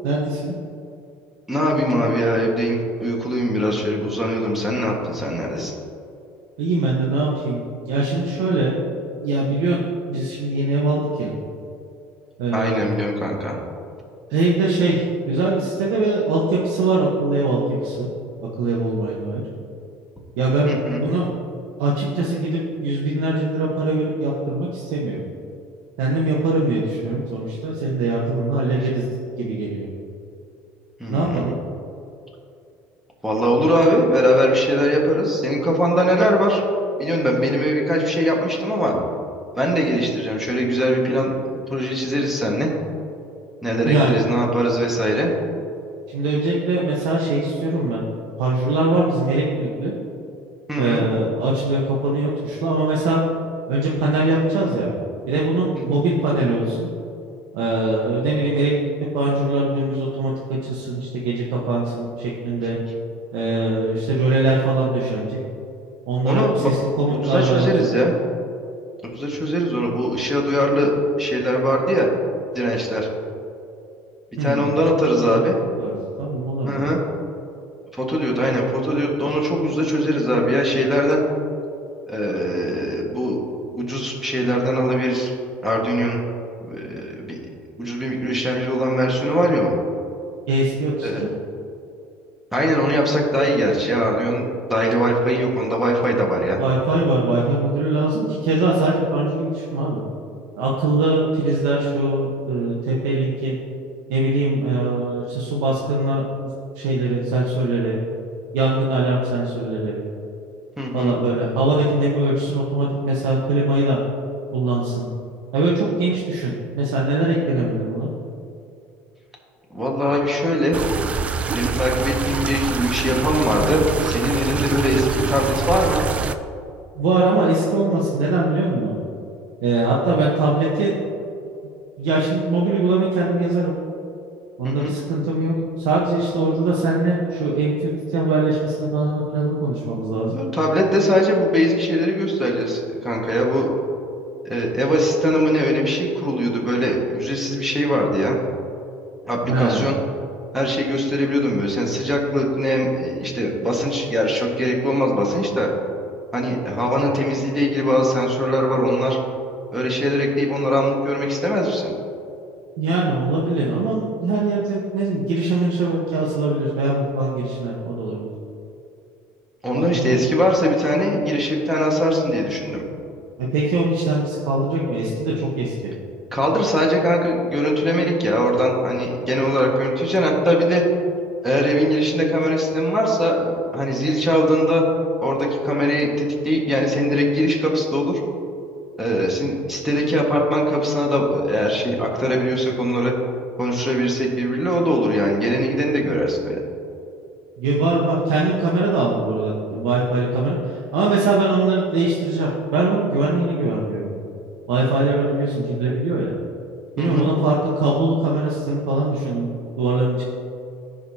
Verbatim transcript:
Neredesin? Ne yapayım abi ya evdeyim. Uykuluyum biraz şöyle bir uzanıyordum. Sen ne yaptın? Sen neredesin? İyiyim ben de ne yapayım? Ya şimdi şöyle, ya biliyorsun biz şimdi yeni ev aldık ya. Aynen Ee, biliyorum kanka. Evde şey güzel bir sitede ve altyapısı var, akıllı ev altyapısı. Akıllı ev olmaya dair. Ya Hı ben hı. bunu açıkçası gidip yüz binlerce lira para verip yaptırmak istemiyorum. Kendim yaparım diye düşünüyorum sonuçta. Senin de yardımınla hallederiz gibi geliyor. Hı Ne hı. yapalım? Vallahi olur abi. Beraber bir şeyler yaparız. Senin kafanda neler var? Biliyorum ben benim eve birkaç bir şey yapmıştım ama ben de geliştireceğim. Şöyle güzel bir plan proje çizeriz seninle. Neler Yani ekleriz, ne yaparız vesaire. şimdi öncelikle mesela şey istiyorum ben. Parkurlar var bizim elektrikli. Hı Ee, hı. Açılıyor kapanıyor tuşlu ama mesela önce panel yapacağız ya. Bir de bunun mobil panel olsun. Ee, Ne bileyim elektrikli panjurlar dümdüz otomatik açılsın işte gece kapansın şeklinde ee, işte röleler falan döşenecek. Onları Onu bak sesli ucuza komutlarla çözeriz ya. Ucuza çözeriz onu. Bu ışığa duyarlı şeyler vardı ya. Dirençler. Bir tane hmm, ondan atarız abi. fotodiyot tamam Hı olabilir. hı. Fotodiyot aynen fotodiyot onu çok ucuza çözeriz abi ya şeylerden eee, bu ucuz şeylerden alabiliriz. Arduino'nun eee, bir, ucuz bir mikro işlemci olan versiyonu var ya o. E S P yok işte. Eee, aynen onu yapsak daha iyi gerçi ya Arduino'nun dahili Wi-Fi yok onda Wi-Fi de var ya. Wi-Fi var. Wi-Fi modülü lazım ki keza sadece panjur düşünme abi. Akıllı prizler şu e, T P-Link'in ne bileyim e, işte su baskınına şeyleri, sensörleri, yangın alarm sensörleri Hı hı. falan böyle. Havadaki nemi ölçsün otomatik mesela klimayı da kullansın. Ya böyle çok geniş düşün. Mesela neler eklenebilir buna? Vallahi abi şöyle benim takip ettiğim bir iki iş yapan vardı. Senin elinde böyle eski bir tablet var mı? Var ama eski olmasın. Neden biliyor musun? E, hatta ben tableti ya şimdi mobil uygulamayı kendim yazarım. Hı Onda bir hı. sıkıntım yok. Sadece işte orada da seninle şu entity haberleşmesine bağlı planını konuşmamız lazım. Bu tablette sadece bu basic şeyleri göstereceğiz kanka ya. Bu e, ev asistanı mı ne öyle bir şey kuruluyordu. Böyle ücretsiz bir şey vardı ya. Aplikasyon He. her şeyi gösterebiliyordum böyle. Sen sıcaklık, nem, işte basınç, yani çok gerekli olmaz basınç da hani havanın temizliğiyle ilgili bazı sensörler var. Onlar öyle şeyler ekleyip onları anlık görmek istemez misin? Yani olabilir ama her yerde ne bileyim, girişe girişe belki asılabilir veya mutfağın girişine o da olabilir. Ondan işte eski varsa bir tane girişe bir tane asarsın diye düşündüm. E peki onun işlemcisi kaldıracak mı? Eski de çok eski. Kaldır sadece kanka görüntülemelik ya. Oradan hani genel olarak görüntüleyeceksin. Hatta bir de eğer evin girişinde kamera sistemi varsa hani zil çaldığında oradaki kamerayı tetikleyip yani senin direkt giriş kapısı da olur. Ee, sizin sitedeki apartman kapısına da eğer şey aktarabiliyorsak onları konuşturabilirsek birbiriyle o da olur yani. Geleni gideni de görersin öyle. Ya var var. Kendim kamera da aldım bu arada. Wi-Fi kamera. Ama mesela ben onları değiştireceğim. Ben onun güvenliğine güvenmiyorum. Wi-Fi'ler biliyorsun kirlebiliyor ya. Hı Bilmiyorum hı. ona farklı kablolu kamera sistemi falan düşündüm. Duvarların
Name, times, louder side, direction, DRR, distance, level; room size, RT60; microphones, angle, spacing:
voice 1, 0.0-0.5 6.6-7.6 7.9-8.7 9.2-9.8 10.1-11.3 12.4-12.9 14.3-18.1 18.6-19.4 20.4-21.3 21.8-25.2 26.0-29.0 29.4-29.9 31.1-31.5 43.8-44.2 46.1-48.0 48.4-49.9 50.8-53.2 53.7-54.9 55.3-56.9 57.5-58.7 59.1-60.3 60.6-62.8 63.3-65.4 66.1-68.0 74.4-74.8 75.3-76.9 90.5-91.3 96.6-100.0 100.6-103.6 104.1-106.2 106.7-108.0 108.5-110.0 110.9-114.0 114.5-115.1 115.5-118.1 126.9-128.9 129.6-130.9 132.0-133.7 134.6-140.4 149.5-149.9 162.8-168.3 169.7-170.2 173.4-175.9 197.6-204.0 204.7-206.3 207.0-209.5 209.8-210.2, right 2 dB, 85° right, -3 dB, 1.1 m, -21 dB
voice 2, 1.5-5.7 12.5-13.6 20.7-21.1 31.0-31.5 33.2-36.6 37.0-39.0 39.6-42.7 43.6-45.3 50.7-51.1 55.7-55.8 66.2-66.7 67.1-68.1 69.0-70.9 71.2-72.1 72.5-73.1 74.4-75.6 76.6-77.0 77.9-81.2 82.1-83.4 83.7-85.3 85.6-86.2 86.7-87.4 87.8-89.7 91.0-91.2 92.5-96.6 110.8-111.2 119.7-120.7 121.5-126.0 134.6-134.9 140.3-143.7 144.4-148.4 149.2-149.9 150.5-155.7 156.3-159.2 159.7-161.9 169.6-172.8 176.3-180.8 181.4-184.8 185.2-188.2 189.0-193.1 193.6-196.6 207.0-207.3, equal, 5° right, -2 dB, 1.5 m, -21 dB
sound 1, 120.7-126.4, right 5 dB, 25° right, 0.4 m, -25 dB
14.5 x 5.1 x 2.8 m, 2.6 s
cardioid pair, 135°, 5 cm